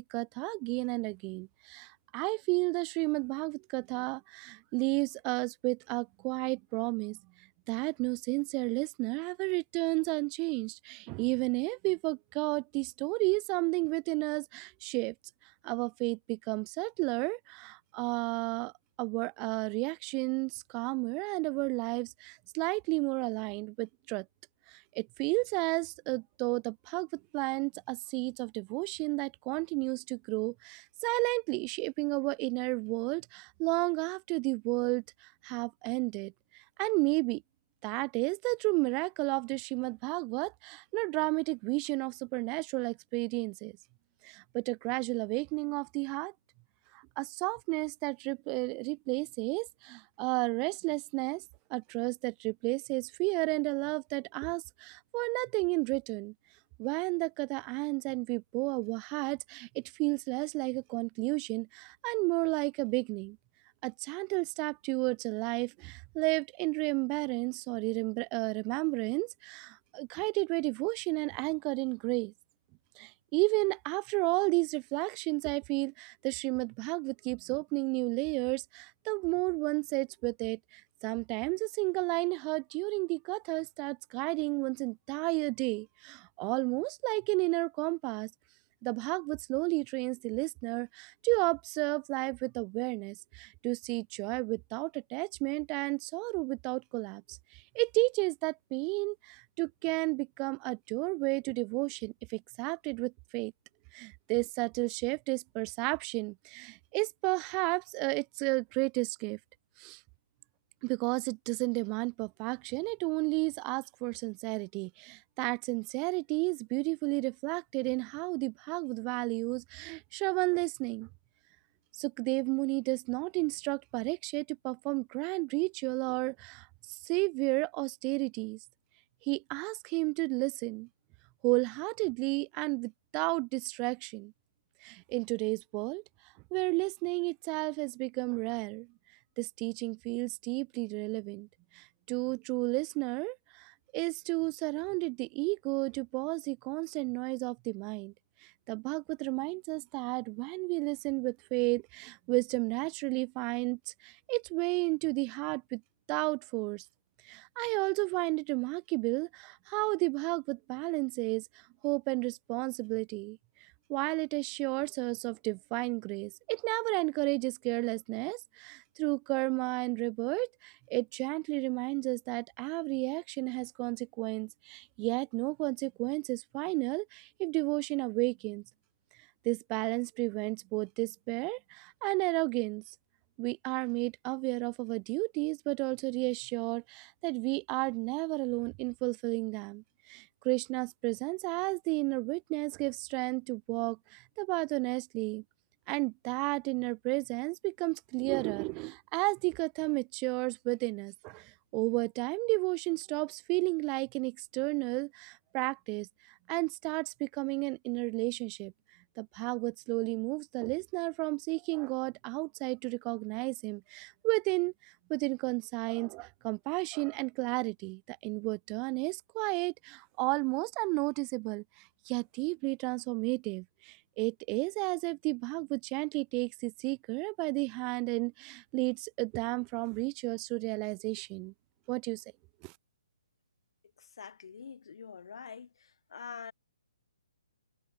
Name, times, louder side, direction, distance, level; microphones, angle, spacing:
voice 1, 0.0-15.1 15.6-18.7 19.0-24.3 24.7-37.4 37.8-43.7 44.2-46.3 46.9-51.4 51.7-56.3 56.8-63.4 63.8-72.3 73.0-88.3 88.8-103.5 103.9-109.4 109.8-110.0 110.8-121.1 121.9-128.6 129.2-130.9 131.4-134.3 134.8-136.0 136.5-138.9 139.4-141.5 141.7-148.1 148.4-155.8 156.1-156.9 157.2-163.4 163.9-178.6 179.4-182.9 183.4-195.4 195.9-208.7 209.2-231.5 231.9-232.2 232.6-232.7, right 30 dB, 25° right, 0.3 m, -32 dB
voice 2, 234.0-235.7 236.1-236.5, left 6 dB, 60° left, 0.4 m, -45 dB
figure-of-eight pair, 135°, 3 cm